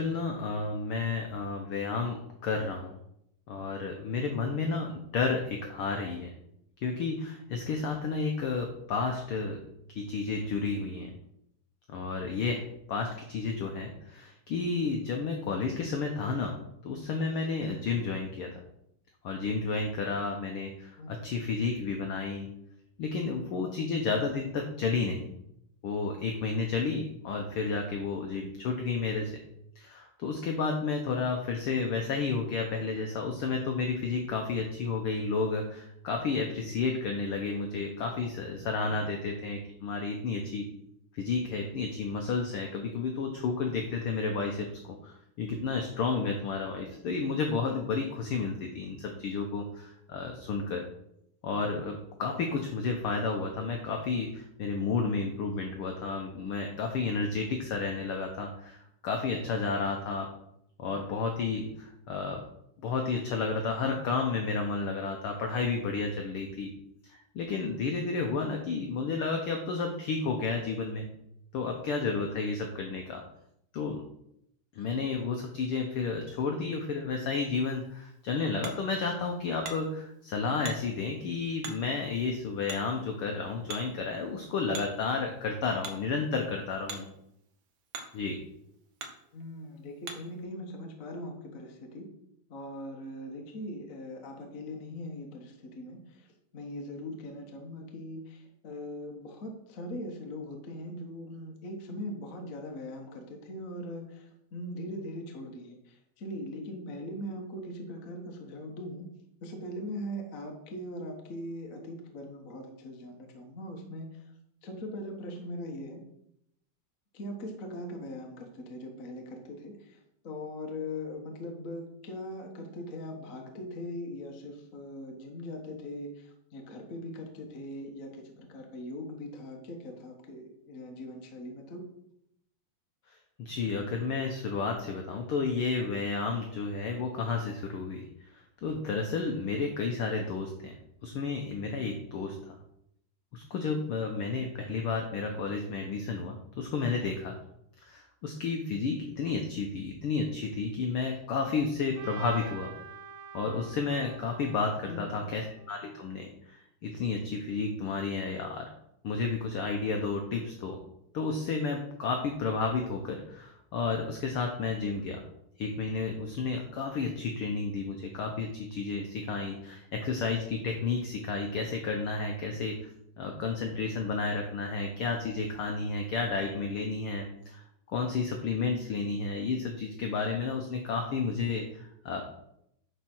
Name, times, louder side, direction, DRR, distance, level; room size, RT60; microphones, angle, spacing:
voice 1, 0.0-2.9 3.5-6.3 6.8-9.6 9.9-11.1 11.9-16.5 16.8-18.6 19.2-22.5 23.0-25.3 25.8-29.4 29.7-40.7 41.1-50.9 51.4-60.3 60.8-62.4 62.8-66.7 67.3-71.1 71.5-73.2 73.7-74.0 74.7-87.1 88.1-88.4 133.4-138.3 138.6-140.8 141.0-142.6 143.3-147.4 147.8-152.7 153.3-158.7 159.0-160.8 161.1-165.2 165.6-172.9 173.2-177.6 177.9-182.2, left 4 dB, 70° left, 3 dB, 1.3 m, -31 dB
voice 2, 21.0-21.4 89.3-92.1 92.5-96.3 96.5-109.1 109.4-114.2 114.6-116.0 117.1-131.8 154.8-155.3, left 1 dB, 45° left, 2 dB, 1.0 m, -40 dB
Hammer, 77.8-90.4, right 4 dB, 60° right, 1.3 m, -47 dB
Trumpet, 152.0-156.1, right 6 dB, 85° right, 1.2 m, -48 dB
10.0 x 4.1 x 6.1 m, 0.77 s
omnidirectional pair, 3.5 m